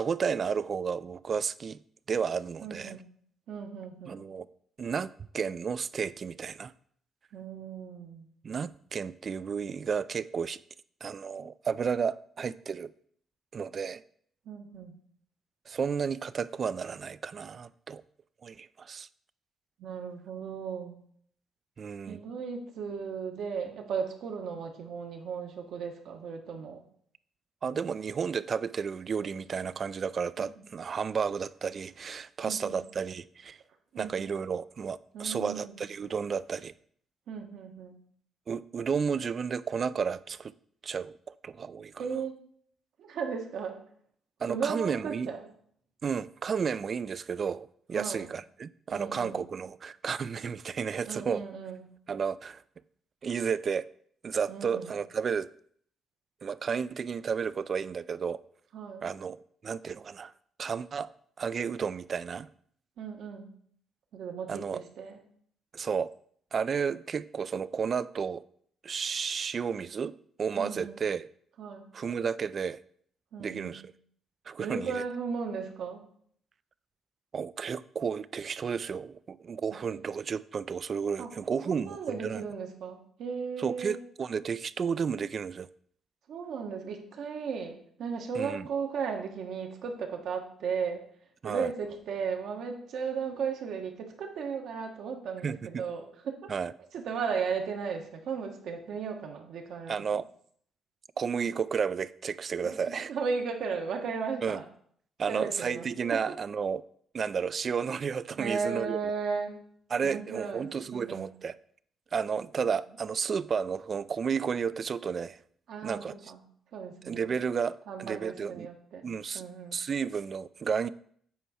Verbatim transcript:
歯ごたえのある方が僕は好きではあるので、うんうんうんうんあの、ナッケンのステーキみたいな。うんナッケンっていう部位が結構ひ、あの、油が入ってるので、うんうんそんなに硬くはならないかなと思います。なるほうど。え、ん。ドイツでやっぱり作るのは基本日本食ですか、それとも。あ、でも日本で食べてる料理みたいな感じだからた、ハンバーグだったり、パスタだったり、なんかいろいろ、まあ、うんうんそばだったり、うどんだったり、うんうんう、うどんも自分で粉から作っちゃうことが多いかな。うん。えー、何ですか？あの、乾うどんも麺もいい、作っちゃう。うん、乾麺もいいんですけど、安いからはね。あい。うの、韓ん国の乾麺みたいなやうん。うんうつを、んうん。あの、茹でて、ざっと、あの、食べる、まあ、簡易的に食べることはいいんだけど、はい。あの、なんていうのかな、釜揚げうどんみたいな、うんうん。ちょっともちっとあの、して。そう、あれ結構その粉と塩水を混ぜうんうん。て、は踏むだけでい。うん。できるんですよ。ど袋れくらいに入れて。踏むんですか？あ、結構適当ですよ。ごふんとかじゅっぷんとかそれぐらい。あ、え5そん分もなんでできる踏んでないの。んですか？へそう、え。結構ね、適当でもできるんですよ。そうなんですか。一回、なんか小学うん。校くらいの時に作ったことあって、でドイツは来て、まあ、めっちゃうどん恋しいので一回作ってみようかなと思ったんい。ですけど、はい。ちょっとまだやれてないですね。今度ちょっとやってみようかな。時間あれば。あの、小麦粉クラブでチェックしてください。アメリカクラブ、わかりましうん。た。あの、調べてみ最ます。適な、あの、なんだろう、塩の量と水の量。えあー、れ、面もう本白い。当すごいと思って。あの、ただ、あの、スーパーのその小麦粉によってちょっとね、なああ、んか、そっか。そうですレね。ベルが、タンパレベルが、ク質によって。うん、すうんうん。水分の含有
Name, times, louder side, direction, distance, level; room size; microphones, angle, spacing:
voice 1, 0.0-1.8 2.1-3.0 4.1-4.5 4.8-6.7 8.4-10.6 11.0-12.9 13.5-14.0 15.7-18.0 18.4-19.1 21.8-22.2 27.6-33.6 34.0-36.7 38.5-40.5 40.8-41.1 41.4-42.0 44.4-45.3 46.0-51.4 52.1-52.6 53.2-53.9 54.2-55.5 56.4-58.4 59.0-59.4 59.6-60.3 60.6-61.1 61.4-62.5 64.5-64.8 65.7-66.1 66.5-68.4 68.8-71.3 71.9-72.8 73.4-73.9 74.5-75.0 77.3-82.4 83.6-85.7 88.4-88.7 91.4-91.7 95.4-95.8 96.5-96.7 99.9-100.3 101.2-103.1 104.4-104.6 105.2-106.8 107.1-109.0 109.9-111.6 112.1-115.4 115.8-116.1 117.0-118.7 119.0-119.4 119.7-120.9, right 6 dB, 45° right, 0.3 m, -32 dB
voice 2, 2.6-3.0 3.5-4.2 7.3-8.3 14.4-15.0 19.8-21.0 22.1-26.8 29.2-29.3 30.4-30.6 32.4-32.8 33.9-34.3 35.1-35.8 37.3-38.0 42.0-42.4 43.0-43.8 44.5-45.5 47.9-48.3 48.9-49.4 51.0-51.8 54.5-54.9 58.7-59.1 63.0-63.5 64.1-65.2 70.6-71.0 71.6-71.9 73.3-73.8 74.6-76.0 79.9-80.1 81.2-81.3 81.7-84.0 86.3-91.0 91.4-96.5 96.9-99.9 102.6-102.7 103.1-104.6 105.3-106.3 108.4-109.6 110.0-111.3 115.7-116.4 116.7-117.3 117.9-119.0 119.3-119.8, right 6 dB, 75° right, 1.3 m, -36 dB
8.4 x 4.6 x 4.3 m
cardioid pair, 90°, 0 cm